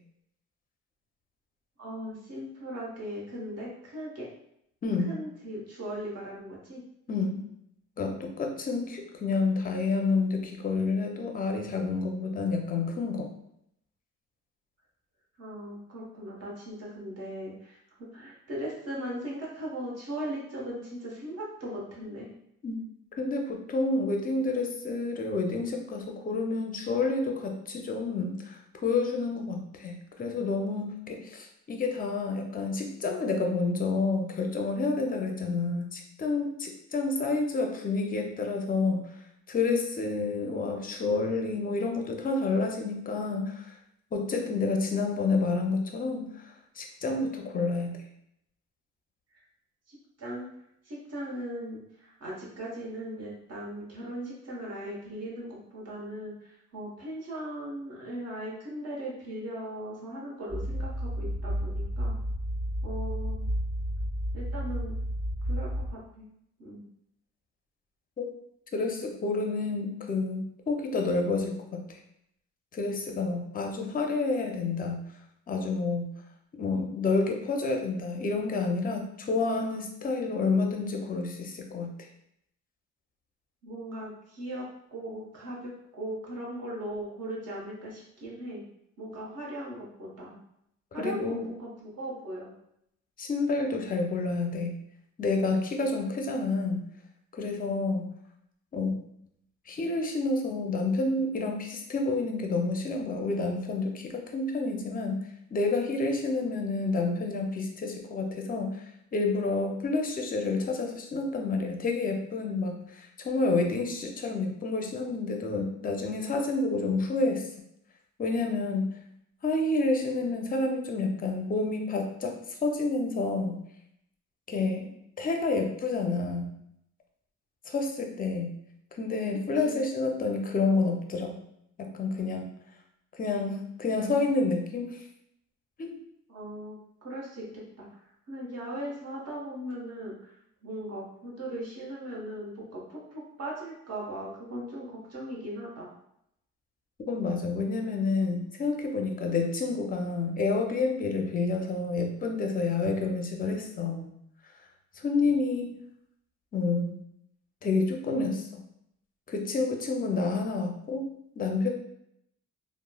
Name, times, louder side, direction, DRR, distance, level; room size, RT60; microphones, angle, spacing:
voice 1, 1.8-4.3 5.1-6.8 15.4-22.3 49.9-50.5 50.8-62.2 62.8-63.5 64.3-64.9 65.4-66.3 66.6-66.8 83.6-88.6 89.0-90.3 90.9-92.5 129.6-129.8 136.3-138.0 138.3-145.9, right 1 dB, 55° right, -3 dB, 1.1 m, -38 dB
voice 2, 4.8-5.1 7.1-7.4 8.0-13.3 22.6-22.8 23.1-39.0 39.5-43.7 44.1-48.0 68.2-68.3 68.7-72.0 72.7-75.0 75.5-76.1 76.6-81.9 91.0-91.5 93.2-94.8 95.2-96.8 97.3-98.1 98.7-99.0 99.7-108.8 109.1-117.5 118.2-119.0 119.4-123.6 124.5-124.9 125.2-126.5 127.7-128.5 128.9-131.4 131.8-132.5 133.1-135.0 135.8-136.0 147.1-154.1 155.0-155.8 156.5-157.0 157.6-158.5 159.3-161.0 161.4-161.7, left 3 dB, 30° left, 3 dB, 0.5 m, -29 dB
sound 1, 60.5-65.9, equal, 25° right, 1.4 m, -31 dB
3.0 x 2.0 x 2.2 m, 0.75 s
cardioid pair, 90°, 30 cm